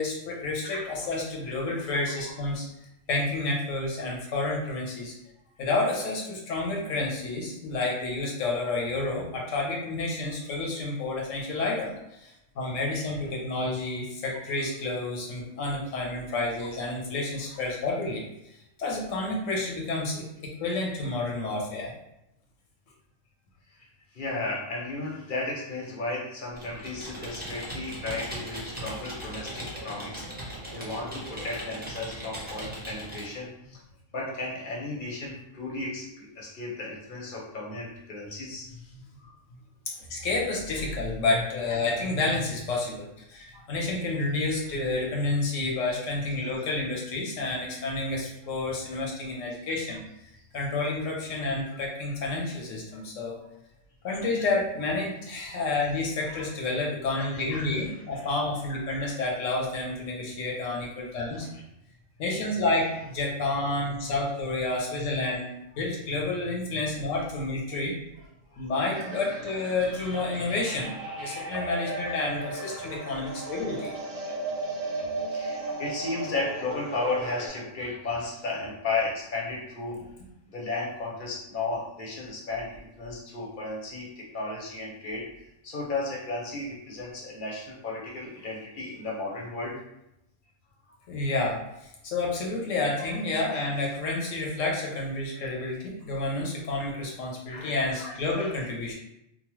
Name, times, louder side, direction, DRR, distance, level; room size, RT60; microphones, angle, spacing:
voice 1, 0.0-2.6 3.1-5.1 5.6-18.2 18.8-21.9 40.1-50.0 50.5-53.4 54.0-61.5 62.2-65.5 65.7-68.0 68.6-70.9 71.2-73.9 91.1-98.9, left 2 dB, 80° left, -2 dB, 1.1 m, -30 dB
voice 2, 23.8-33.8 34.1-38.9 43.5-43.7 52.9-53.0 57.3-57.4 58.1-58.3 61.3-61.5 67.1-67.3 68.5-68.7 75.0-80.1 80.5-85.3 85.6-89.8, left 3 dB, 50° left, -3 dB, 0.8 m, -34 dB
Computer keyboard, 26.5-33.4, right 1 dB, 10° right, 0.6 m, -39 dB
sound 1, 68.9-77.5, right 2 dB, 55° right, 0.7 m, -36 dB
2.9 x 2.1 x 3.0 m, 0.85 s
omnidirectional pair, 1.3 m